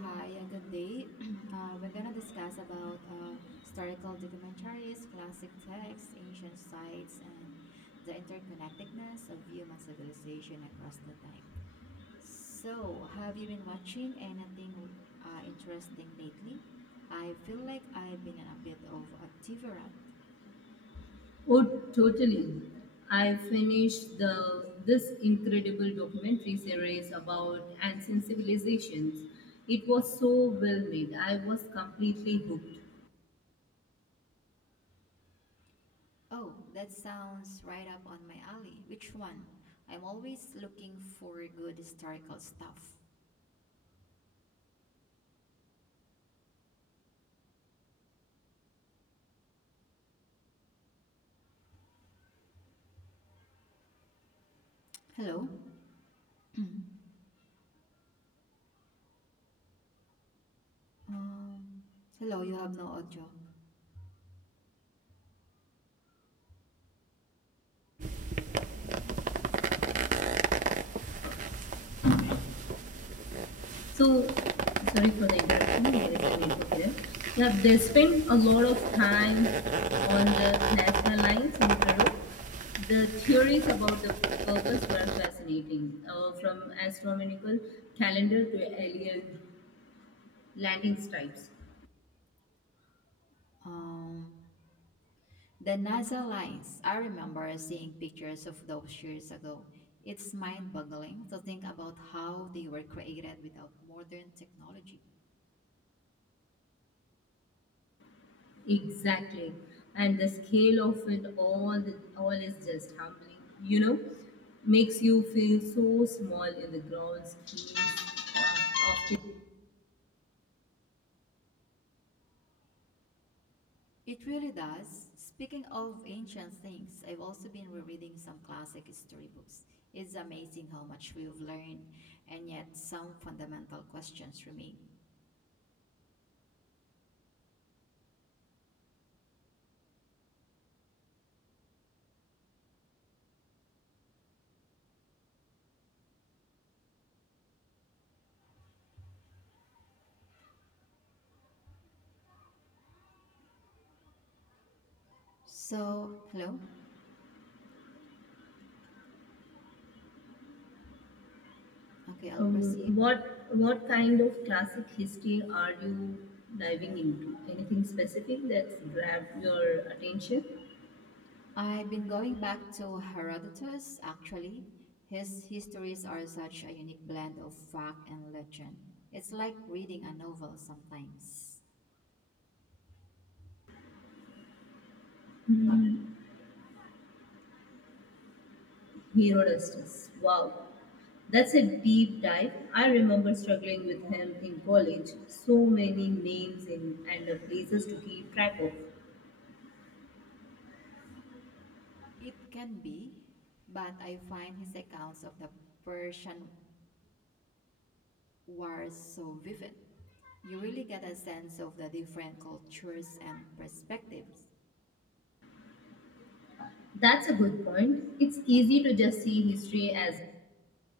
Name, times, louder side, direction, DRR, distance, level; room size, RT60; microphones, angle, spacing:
voice 1, 0.0-3.4 3.7-5.3 5.6-11.5 12.3-14.9 15.2-16.6 17.1-19.9 36.3-42.7 55.1-55.5 56.5-56.8 61.1-61.7 62.2-63.4 63.9-64.1 69.5-70.2 71.0-71.6 71.9-72.0 73.7-73.8 93.6-94.4 95.4-99.7 100.0-105.0 124.1-124.9 125.4-129.4 129.9-134.8 149.0-149.1 150.4-150.5 152.3-152.5 152.9-153.5 155.1-156.8 161.4-161.6 162.1-162.9 164.0-164.1 171.6-174.6 175.1-178.8 179.1-181.5 198.3-198.4 202.2-203.1 203.7-205.5 205.9-206.5 208.5-209.7 210.2-214.3, left 1 dB, 40° left, -1 dB, 2.9 m, -43 dB
voice 2, 21.5-32.6 71.2-71.4 72.0-72.5 72.8-72.9 73.2-73.3 73.6-79.5 80.0-82.4 82.7-84.1 84.4-87.6 88.0-89.4 90.5-91.3 108.6-109.5 109.9-114.0 114.6-119.2 160.5-160.6 160.9-161.0 162.4-163.2 163.5-166.2 166.5-171.1 183.7-183.8 184.3-184.4 184.7-184.8 185.3-186.9 188.9-190.5 190.9-198.8 200.2-201.4 202.0-202.1 216.5-220.2, left 3 dB, 85° left, 3 dB, 1.5 m, -29 dB
sound 1, 68.0-85.3, right 4 dB, 45° right, 0.8 m, -32 dB
29.0 x 24.0 x 7.2 m, 1.0 s
head